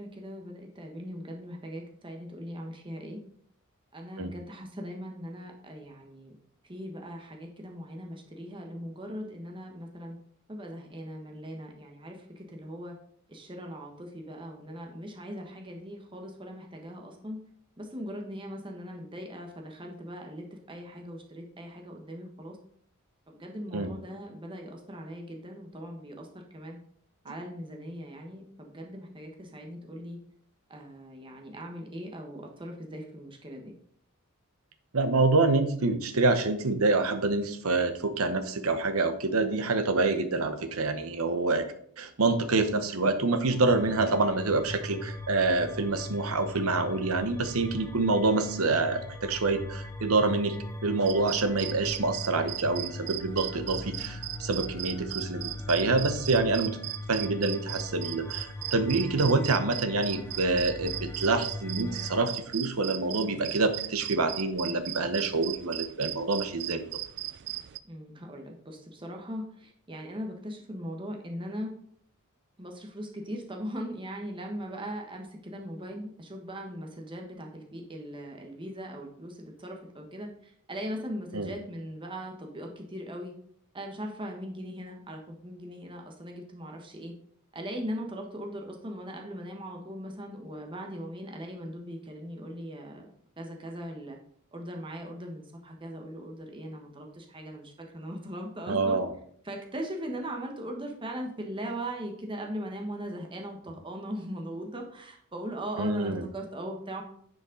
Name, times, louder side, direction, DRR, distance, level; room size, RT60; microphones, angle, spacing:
voice 1, 0.0-3.2 3.9-6.4 6.6-10.2 10.5-13.0 13.3-17.4 17.8-22.6 23.3-26.8 27.2-30.2 30.7-33.7 67.8-71.7 72.6-83.3 83.7-87.1 87.5-93.1 93.4-94.2 94.5-99.0 99.4-107.0, equal, 25° right, 2 dB, 1.1 m, -39 dB
voice 2, 34.9-41.7 42.0-50.6 50.8-56.8 57.1-66.9 81.3-81.5 98.7-99.1 105.8-106.2, right 3 dB, 80° right, 8 dB, 0.9 m, -27 dB
sound 1, 43.5-62.2, left 1 dB, 10° left, 0.5 m, -40 dB
sound 2, 51.1-67.8, right 15 dB, 55° right, 0.4 m, -38 dB
9.9 x 5.2 x 3.8 m, 0.63 s
head